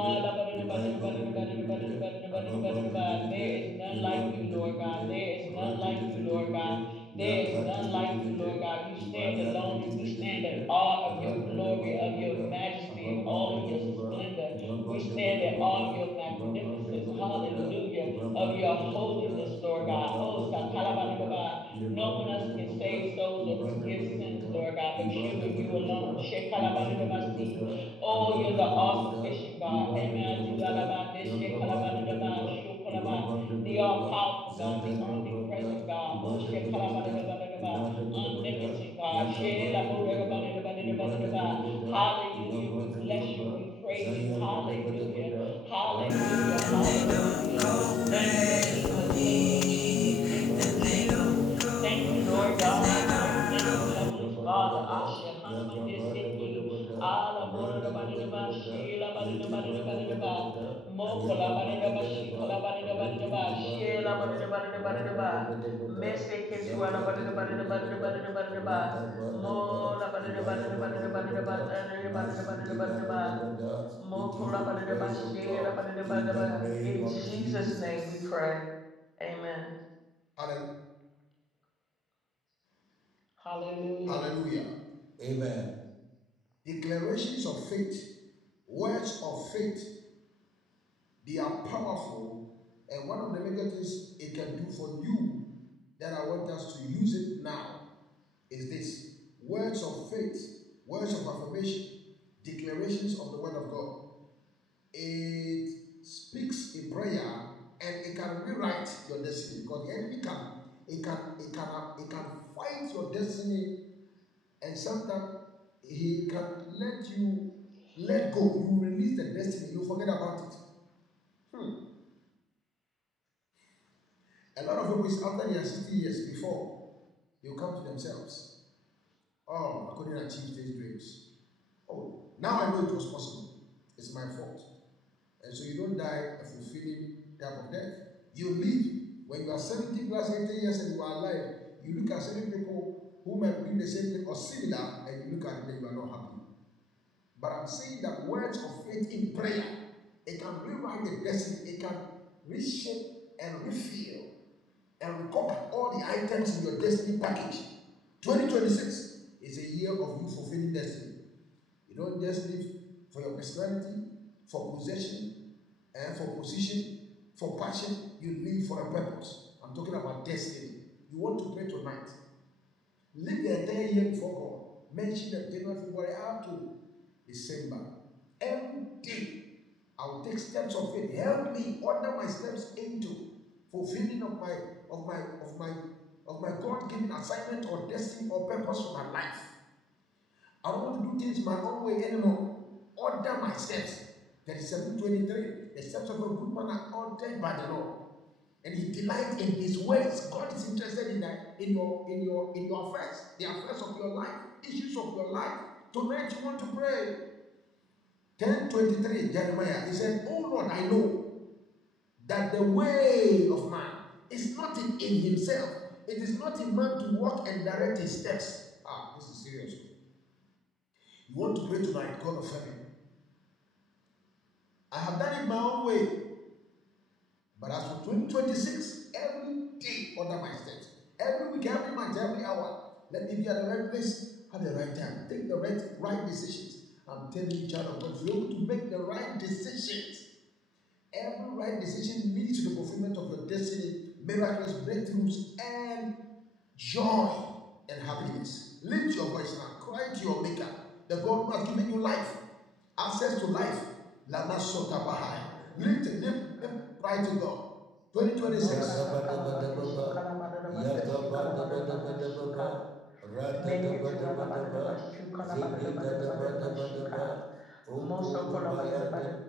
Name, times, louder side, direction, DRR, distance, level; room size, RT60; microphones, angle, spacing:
voice 1, 0.0-6.8 7.1-13.8 14.1-16.6 16.9-18.1 18.3-29.0 29.2-33.3 33.6-37.8 38.1-45.3 45.7-51.3 51.8-56.6 57.0-60.5 60.9-65.5 65.9-68.9 69.3-73.4 74.0-78.6 79.2-79.8 83.4-84.2 117.9-118.0 254.9-255.1 255.7-255.8 256.6-256.8 258.6-258.7 259.1-259.8 260.2-261.1 261.4-262.2 262.6-262.8 263.6-266.8 267.1-267.3 268.0-269.3, left 2 dB, 20° left, 1 dB, 7.6 m, -34 dB
voice 2, 0.5-2.0 2.3-3.6 3.9-5.2 5.5-6.8 7.1-8.7 9.0-10.7 11.1-12.6 12.9-14.2 14.5-15.9 16.2-17.7 18.0-19.5 19.8-21.4 21.7-23.1 23.4-24.6 24.9-26.2 26.5-27.8 28.1-29.4 29.6-30.9 31.2-32.6 32.9-34.2 34.5-35.8 36.1-37.3 37.6-38.8 39.1-40.5 40.8-42.0 42.3-43.6 43.9-45.5 45.9-47.3 47.5-49.6 49.9-51.6 51.9-53.4 53.7-55.2 55.4-57.1 57.4-58.9 59.1-60.8 61.0-64.4 64.7-66.2 66.5-68.2 68.5-69.9 70.2-71.7 72.0-73.8 74.1-75.7 76.0-77.9 85.2-85.7 258.7-260.2 260.7-262.8 263.2-265.0 265.5-267.4 267.9-269.3, right 1 dB, 30° right, 1 dB, 6.7 m, -35 dB
Human voice, 46.1-54.1, left 8 dB, 55° left, 1.2 m, -28 dB
voice 3, 84.1-84.7 86.6-88.0 88.7-89.9 91.2-92.4 92.9-95.4 96.0-97.8 98.5-99.0 99.4-100.5 100.9-101.8 102.4-103.9 104.9-105.6 106.0-107.5 107.8-110.4 110.9-113.7 114.6-115.3 115.8-117.4 117.9-120.5 121.5-121.7 124.6-126.6 127.4-128.4 129.5-131.2 131.9-132.0 132.4-133.4 134.0-134.5 135.4-137.1 137.4-137.9 138.3-138.9 139.3-141.4 141.8-142.8 143.2-146.4 147.4-149.7 150.3-152.0 152.4-153.0 153.4-154.2 155.0-157.6 158.2-159.0 159.4-161.1 161.9-162.6 163.1-164.0 164.5-165.2 165.9-166.8 167.4-169.4 169.6-170.7 171.1-172.0 173.1-174.6 174.9-176.6 177.3-177.8 178.4-179.3 180.0-183.2 183.7-184.6 184.9-185.8 186.3-189.4 190.6-192.4 193.0-194.0 194.5-198.0 198.6-204.4 204.6-205.5 205.9-207.1 208.4-211.1 212.2-214.0 214.3-215.7 216.1-218.6 218.8-219.8 221.1-222.7 224.9-226.1 227.6-229.5 229.8-230.8 231.2-232.7 233.1-234.1 234.5-236.7 237.1-240.2 241.1-243.9 244.2-246.1 246.7-247.5 247.9-250.7 251.1-252.3 253.0-253.9 254.3-256.3 256.6-256.7 257.0-257.6 258.1-259.0, left 2 dB, 75° left, 3 dB, 6.6 m, -33 dB
18.0 x 15.5 x 9.4 m, 1.0 s
cardioid pair, 170°, 0 cm